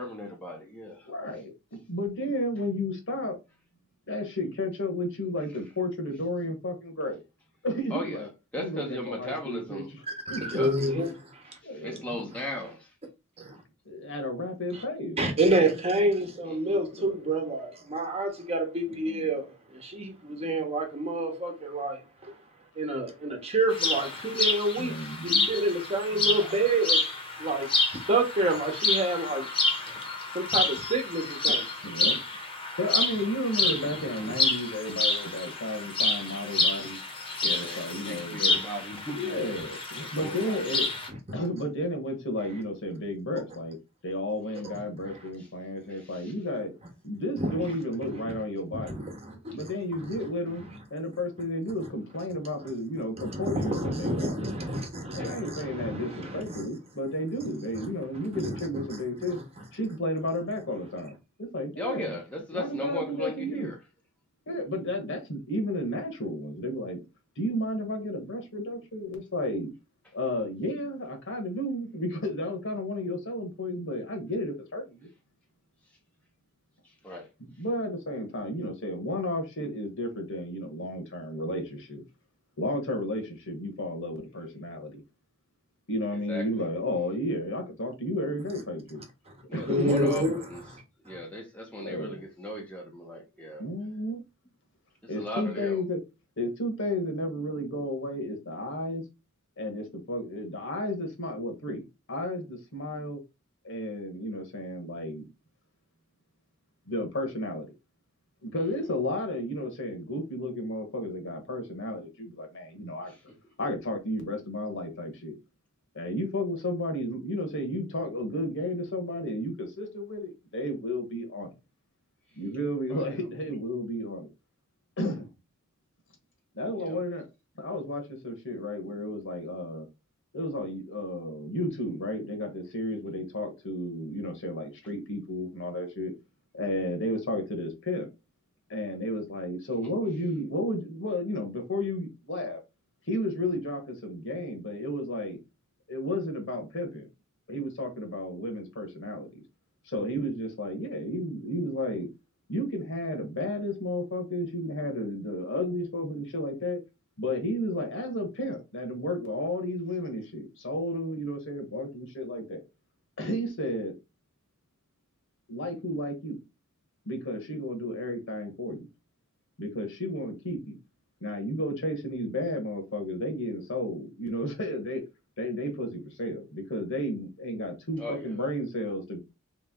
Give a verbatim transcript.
terminate about it, yeah. Right. But then when you stop, that shit catch up with you like the portrait of Dorian fucking Gray. Oh yeah, that's because your metabolism it slows down at a rapid pace. And that pain is something else too, brother. My auntie got a B P L, and she was in like a motherfucking like in a in a chair for like two damn weeks, just sitting in the same little bed, like stuck there, like she had like some type of sickness or something. Yeah. But I mean, you remember back in the nineties, everybody was like trying to find model bodies. Yeah, so, you know, everybody. Yeah. But then it, but then it went to like, you know, saying big breasts. Like they all went and got breast implants, and it's like you got this don't even look right on your body. But then you get with them, and the first thing they do is complain about the, you know, proportions that they got. And I ain't saying that disrespectfully, but they do. They, you know, you get a chick with some big tits, she complain about her back all the time. It's like, oh yeah, that's that's no more complaint you hear. Yeah, but that that's even the natural ones. They were like, do you mind if I get a breast reduction? It's like, uh, yeah, I kind of do, because that was kind of one of your selling points, but I get it if it's hurting you. Right. But at the same time, you know, saying one-off shit is different than, you know, long-term relationship. Long-term relationship, you fall in love with the personality. You know what exactly. I mean? You're like, oh, yeah, I can talk to you every day type shit. Yeah, one-off, yeah they, that's when they really get to know each other. I'm like, yeah. Mm-hmm. It's, it's a lot of them. There's two things that never really go away. It's the eyes, and it's the fuck. The eyes, the smile. Well, three eyes, the smile, and you know, what I'm saying like the personality. Because it's a lot of you know, what I'm saying goofy looking motherfuckers that got personality. That you be like, man, you know, I I can talk to you the rest of my life type shit. And you fuck with somebody, you know, say you talk a good game to somebody and you consistent with it, they will be on it. You feel me? Like they will be on it. That's what yeah. I was watching some shit, right, where it was like, uh, it was on uh, YouTube, right? They got this series where they talk to, you know, say like street people and all that shit, and they was talking to this pimp, and they was like, so what would you, what would, you, well, you know, before you laugh, he was really dropping some game, but it was like, it wasn't about pimping. He was talking about women's personalities. So he was just like, yeah, he, he was like, you can have the baddest motherfuckers, you can have the, the ugliest motherfuckers and shit like that. But he was like, as a pimp that worked with all these women and shit, sold them, you know what I'm saying, bought them and shit like that. He said, like who like you? Because she gonna do everything for you. Because she wanna keep you. Now you go chasing these bad motherfuckers, they getting sold. You know what I'm saying? They they they pussy for sale because they ain't got two oh, fucking yeah. brain cells to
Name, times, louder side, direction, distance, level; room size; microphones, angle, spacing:
voice 1, 0.0-1.1 7.9-8.3 8.5-9.9 10.5-11.1 11.6-12.9 16.4-16.8 26.4-26.6 32.9-33.1 37.4-39.5 40.0-40.7 44.5-44.6 45.9-46.3 55.1-55.4 61.7-63.8 77.0-77.3 86.3-86.5 89.5-90.6 91.0-93.6 95.0-95.8 108.6-108.7 122.9-123.1 126.8-127.0 178.0-178.4, left 1 dB, 5° left, 0.7 m, -37 dB
voice 2, 1.0-3.4 4.1-7.2 7.6-8.3 8.6-10.0 10.3-10.6 11.6-12.2 13.8-15.2 16.7-17.2 18.9-19.3 24.8-25.5 31.5-32.2 32.8-37.0 37.4-38.6 39.1-40.9 41.3-43.8 44.0-46.7 47.0-49.1 49.5-50.6 50.9-54.3 55.1-59.4 59.7-62.2 62.5-63.7 64.5-67.0 67.4-69.7 70.1-75.1 77.4-82.0 82.6-85.0 85.9-89.0 89.5-90.4 91.7-92.2 93.6-94.2 95.1-96.0 96.4-99.0 99.6-103.2 103.6-105.3 106.9-107.7 108.4-113.2 113.6-115.3 115.9-121.5 122.4-124.3 125.0-125.3 126.5-127.3 127.6-129.9 130.3-136.1 136.5-138.1 138.7-142.6 143.1-145.4 145.9-147.1 147.5-149.4 149.9-152.1 152.5-156.8 157.2-162.6 163.2-163.9 165.5-166.4 167.1-168.9 169.6-170.8 171.2-175.0 175.4-179.2, left 1 dB, 60° left, 1.3 m, -32 dB
voice 3, 10.1-11.1 13.4-13.6 15.2-22.3 22.8-24.9 25.2-27.0 27.4-29.5 30.3-31.6 34.3-34.4 47.4-47.6 48.7-49.4 53.2-56.6 58.7-58.8 89.7-90.4 90.7-90.8, right 2 dB, 30° right, 1.1 m, -28 dB
sound 1, 23.7-41.1, left 3 dB, 25° left, 1.0 m, -29 dB
3.3 x 3.1 x 3.7 m
head